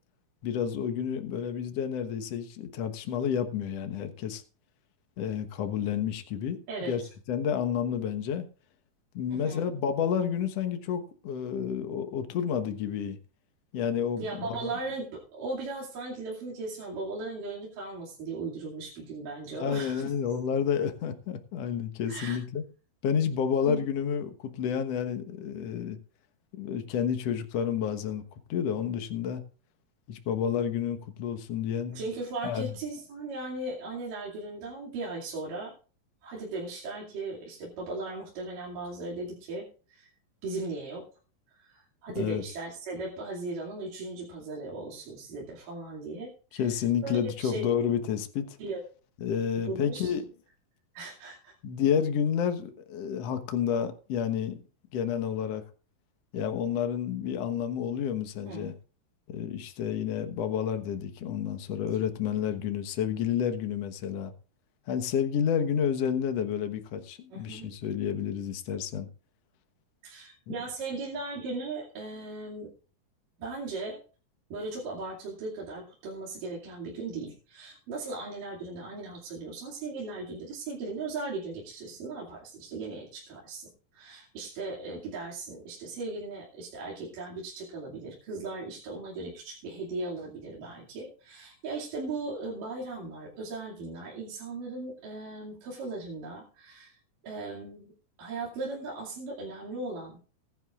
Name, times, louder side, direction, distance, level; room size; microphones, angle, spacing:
voice 1, 0.4-4.4 5.2-7.0 7.3-8.5 9.1-13.2 13.7-14.7 19.5-22.6 23.0-26.0 26.5-28.2 28.5-29.4 30.1-32.0 32.4-32.7 42.2-42.4 46.5-48.5 49.2-50.2 51.6-54.6 54.9-55.6 56.3-58.7 59.3-64.3 64.9-69.1 70.5-70.6, left 8 dB, 60° left, 1.9 m, -30 dB
voice 2, 6.7-7.1 9.3-9.6 14.2-20.0 22.1-22.4 23.7-23.9 31.9-35.7 36.2-40.1 40.4-41.0 41.5-47.6 48.6-48.8 49.6-50.2 50.9-51.5 58.4-58.8 67.3-67.7 70.0-72.7 73.4-74.0 74.5-97.0 97.2-97.9 98.2-100.2, right 3 dB, 70° right, 4.1 m, -38 dB
19.0 x 11.0 x 2.5 m
omnidirectional pair, 4.0 m